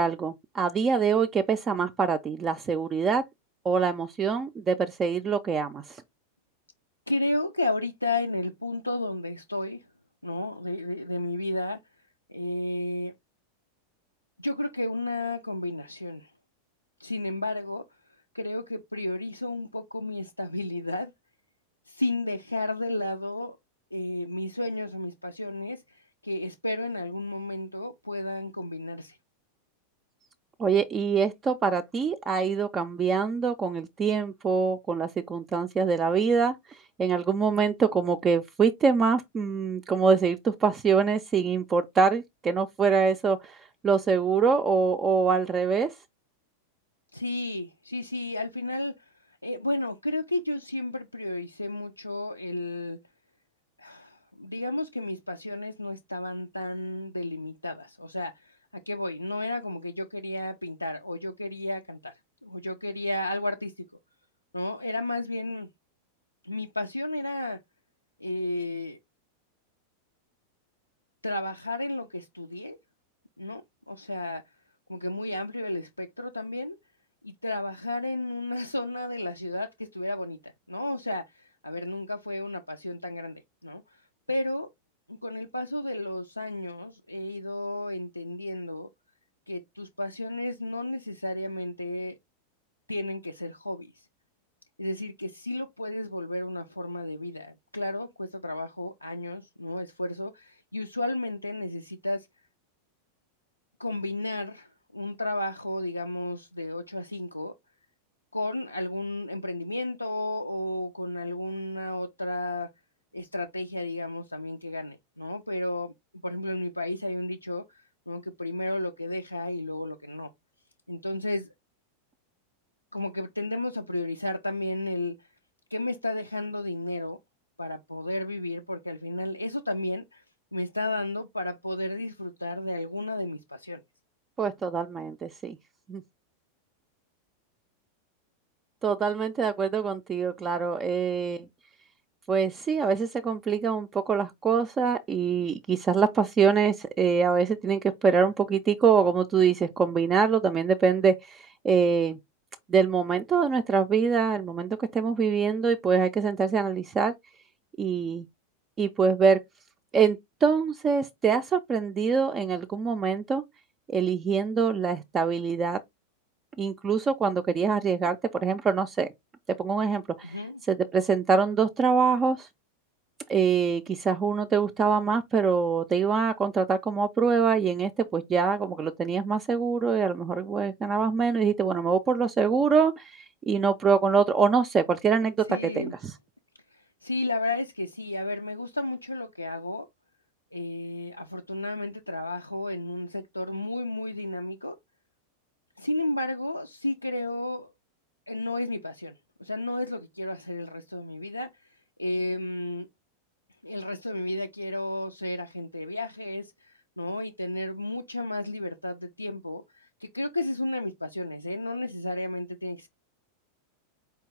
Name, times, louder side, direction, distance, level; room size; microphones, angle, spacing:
voice 1, 0.0-3.2 3.7-6.0 30.6-43.6 43.8-45.9 134.4-135.6 135.9-136.0 138.8-141.5 142.3-152.2 152.7-157.1 157.8-158.2 158.8-159.4 159.9-163.4 163.9-165.8 166.6-168.2 168.4-169.1 169.6-170.4 170.7-172.5 173.3-186.1, right 5 dB, 25° right, 0.3 m, -24 dB
voice 2, 7.1-9.8 10.2-11.8 12.3-13.1 14.4-16.3 17.0-17.8 18.3-21.1 21.9-23.6 23.9-29.2 47.1-53.0 53.8-58.6 58.9-62.1 62.4-63.8 64.5-65.7 66.4-67.6 68.2-69.0 71.2-72.8 73.4-73.6 73.9-74.4 74.9-76.8 77.2-84.0 84.3-84.7 85.1-88.9 89.5-92.2 92.9-94.1 94.8-102.3 103.8-107.5 108.3-112.7 113.1-115.9 116.2-120.3 120.9-121.5 122.9-125.1 125.7-127.2 127.6-130.2 130.5-133.8 170.2-170.6 185.5-185.9 186.7-189.9 190.5-194.8 195.8-197.7 198.3-199.1 199.4-201.5 202.0-202.9 203.6-212.9, left 1 dB, 85° left, 0.3 m, -32 dB
4.4 x 2.8 x 3.4 m
figure-of-eight pair, 90°, 0 cm